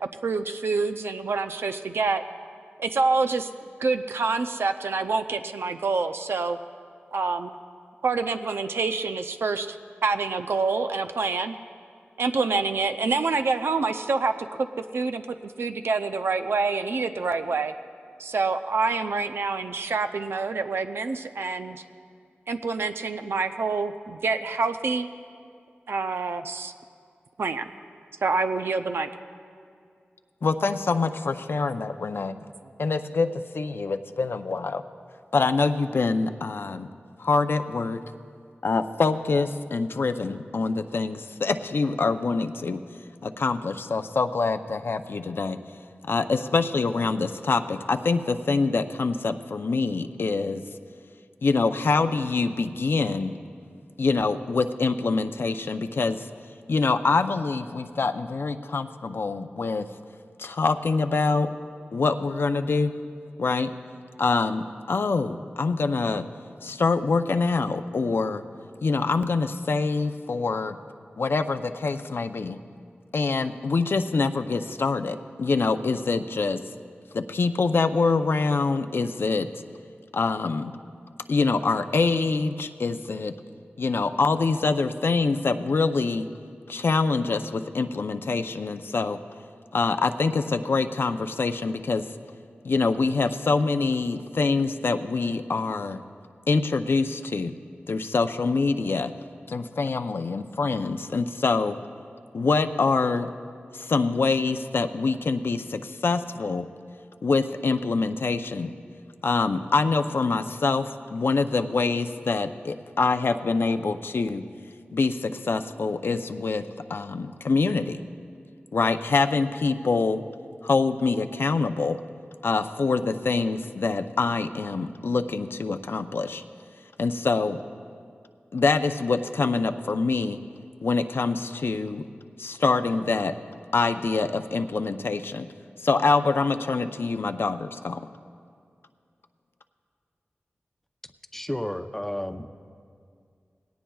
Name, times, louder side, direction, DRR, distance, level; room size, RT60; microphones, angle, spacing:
voice 1, 0.0-2.2 2.8-3.5 3.8-6.6 7.1-7.5 8.0-9.8 10.0-11.6 12.2-14.7 14.9-17.7 18.2-21.8 22.5-25.1 25.9-26.7 27.4-27.7 28.2-29.1 32.3-32.4, right 4 dB, 80° right, 8 dB, 0.5 m, -26 dB
voice 2, 30.4-32.3 32.8-34.8 35.3-36.9 37.2-38.0 38.6-42.8 43.2-45.6 46.0-50.6 51.4-53.3 54.0-56.3 56.7-59.9 60.4-61.5 61.9-63.0 63.4-63.7 64.2-66.3 66.6-68.4 68.8-70.8 71.2-72.6 73.1-76.6 77.1-79.5 80.1-80.7 81.3-83.3 83.8-86.3 86.7-89.2 89.7-92.1 92.6-96.0 96.5-97.6 97.9-99.1 99.5-101.8 102.3-103.3 103.7-106.7 107.2-108.7 109.2-114.4 114.9-116.6 116.9-118.0 118.7-120.2 120.6-122.0 122.4-126.4 127.0-127.6 128.5-130.4 130.8-132.1 132.4-133.3 133.7-135.5 135.8-138.1, left 4 dB, 70° left, 8 dB, 0.5 m, -25 dB
voice 3, 141.3-142.5, left 1 dB, 10° left, 7 dB, 0.6 m, -32 dB
19.5 x 17.5 x 2.3 m, 2.3 s
wide cardioid pair, 75°, 4 cm